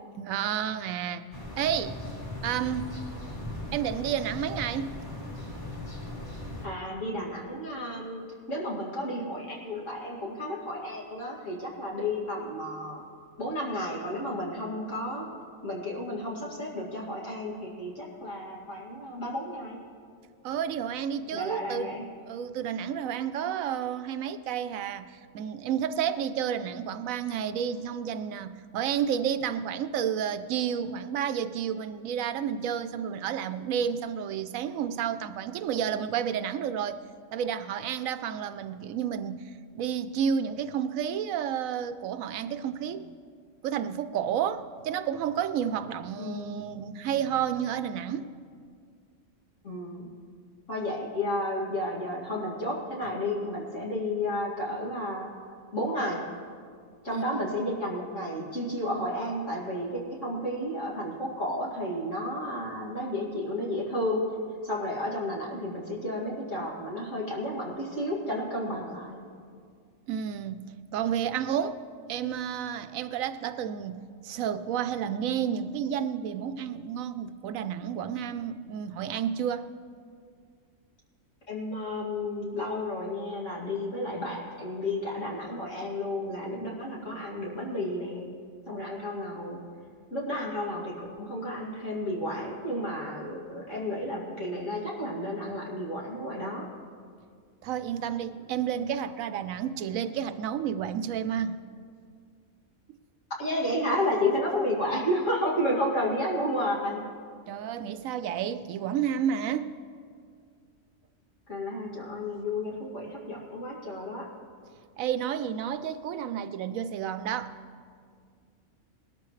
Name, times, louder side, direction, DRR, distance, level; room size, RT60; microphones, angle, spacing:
voice 1, 0.2-1.3 1.6-2.0 2.4-3.0 3.7-4.9 20.4-22.0 22.2-37.0 37.3-39.5 39.7-43.2 43.6-48.3 57.1-57.5 70.1-71.8 72.1-79.6 97.6-101.6 107.5-109.7 115.0-117.5, right 8 dB, 85° right, 12 dB, 1.0 m, -31 dB
sound 1, 1.3-6.7, left 1 dB, 15° left, 2.8 m, -38 dB
voice 2, 6.6-8.2 8.5-13.0 13.4-15.3 15.6-19.8 21.3-22.1 46.2-46.7 49.6-50.1 50.7-55.3 55.7-56.2 57.0-64.2 64.6-69.2 81.5-88.3 88.7-89.6 90.1-96.7 103.4-107.0 111.5-114.3, left 1 dB, 70° left, -4 dB, 2.8 m, -32 dB
20.0 x 13.0 x 3.2 m, 2.1 s
omnidirectional pair, 1.4 m